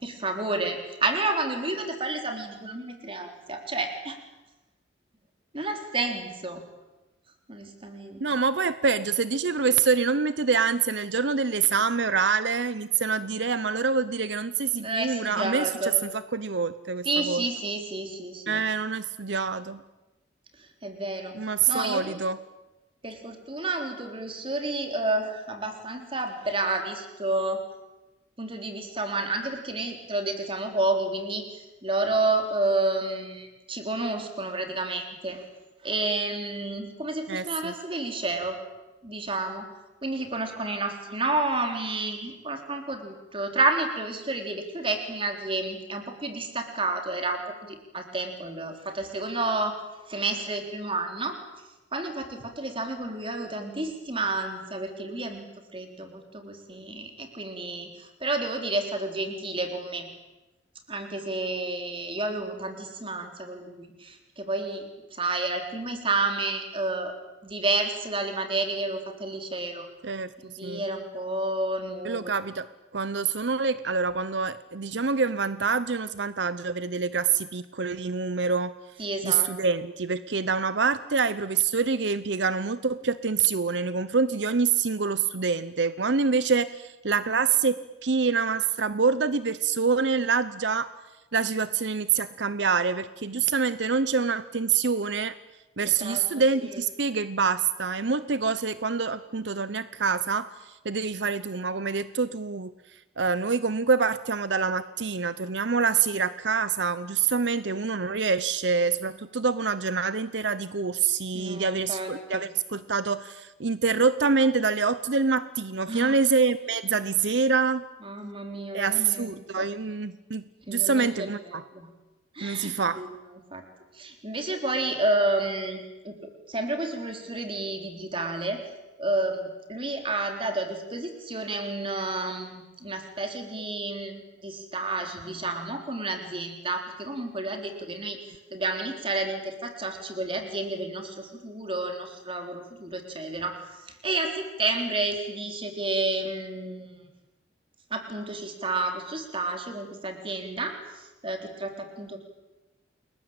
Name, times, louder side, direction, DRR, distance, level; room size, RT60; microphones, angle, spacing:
voice 1, 0.0-4.2 5.5-6.6 7.5-8.2 14.8-16.0 17.0-18.6 20.6-21.4 21.7-22.2 23.0-27.6 28.4-35.4 35.8-38.6 39.0-39.7 40.0-49.8 50.1-51.4 51.9-60.1 60.9-67.1 67.4-69.9 70.4-72.3 79.0-79.5 95.9-96.7 111.3-112.4 115.9-116.2 118.0-119.7 120.7-121.9 122.3-123.1 123.5-123.6 123.9-128.6 129.0-138.2 138.5-147.1 147.9-152.2, right 2 dB, 30° right, 6 dB, 3.7 m, -30 dB
voice 2, 8.2-17.4 18.5-19.8 21.3-22.4 37.3-37.7 70.0-70.3 70.6-70.8 72.0-72.7 72.9-78.7 79.2-87.8 88.0-90.9 91.3-95.3 95.8-102.7 103.2-117.8 118.7-121.6 122.4-123.0, right 5 dB, 80° right, 15 dB, 0.8 m, -26 dB
30.0 x 21.5 x 8.9 m, 1.1 s
head